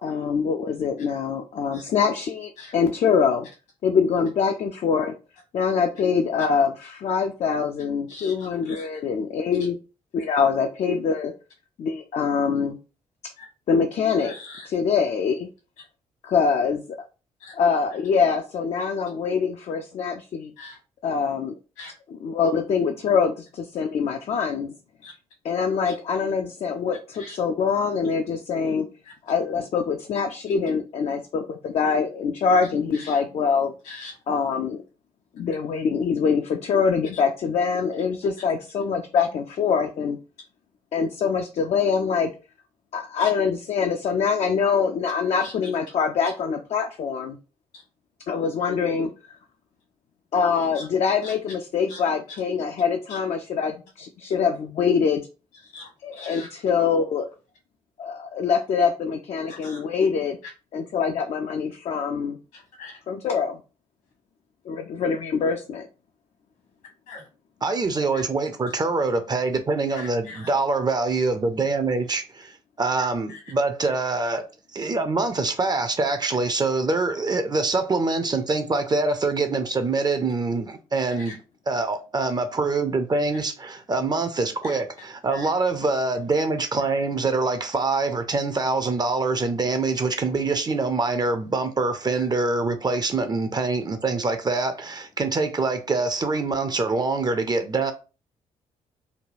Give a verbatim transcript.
um, what was it now? Uh, Snapsheet and Turo. They've been going back and forth. Now I got paid uh, five thousand two hundred eighty-three dollars. I paid the the um the mechanic today, cause uh yeah. So now I'm waiting for a Snapsheet. Um, well, the thing with Turo to, to send me my funds, and I'm like, I don't understand what took so long. And they're just saying, I, I spoke with Snapsheet, and and I spoke with the guy in charge, and he's like, well, um. They're waiting. He's waiting for Turo to get back to them. It was just like so much back and forth, and and so much delay. I'm like, I, I don't understand it. So now I know now I'm not putting my car back on the platform. I was wondering, uh, did I make a mistake by paying ahead of time, or should I should have waited until uh, left it at the mechanic and waited until I got my money from from Turo for the reimbursement? I usually always wait for Turo to pay, depending on the dollar value of the damage. Um, but uh, a month is fast, actually. So they're the supplements and things like that, if they're getting them submitted and and uh, um, approved and things, a month is quick. A lot of uh, damage claims that are like five or ten thousand dollars in damage, which can be just you know minor bumper, fender replacement, and paint and things like that, can take like uh, three months or longer to get done.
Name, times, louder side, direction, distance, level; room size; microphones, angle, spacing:
voice 1, 0.0-3.5 3.8-5.1 5.5-9.8 10.1-11.3 11.8-12.8 13.7-14.3 14.7-15.5 16.2-16.8 17.5-20.5 21.0-21.5 22.1-24.7 25.4-28.9 29.3-33.7 34.3-34.8 35.4-40.2 40.9-42.3 42.9-47.4 48.3-49.1 50.3-55.3 56.0-57.3 58.0-60.4 60.7-62.4 63.1-63.6 64.7-65.9, left 6 dB, 40° left, 0.4 m, -24 dB
voice 2, 8.1-8.9 13.4-13.5 14.2-14.7 17.4-17.5 20.6-20.8 21.8-21.9 25.0-25.1 25.9-26.0 27.2-27.4 29.0-29.1 32.9-33.2 33.8-34.1 43.2-43.3 45.4-45.5 46.2-46.3 50.7-50.8 51.2-51.3 51.9-52.0 53.1-53.2 55.7-56.5 59.5-59.8 62.5-63.0 67.1-67.3 68.1-68.2 69.9-70.5 73.3-73.4 81.2-81.3 84.6-84.8 85.3-85.5, left 3 dB, 65° left, 1.2 m, -41 dB
voice 3, 67.6-74.4 74.7-81.4 81.7-97.9, right 3 dB, 25° right, 0.5 m, -24 dB
3.2 x 2.2 x 2.5 m
figure-of-eight pair, 40°, 17 cm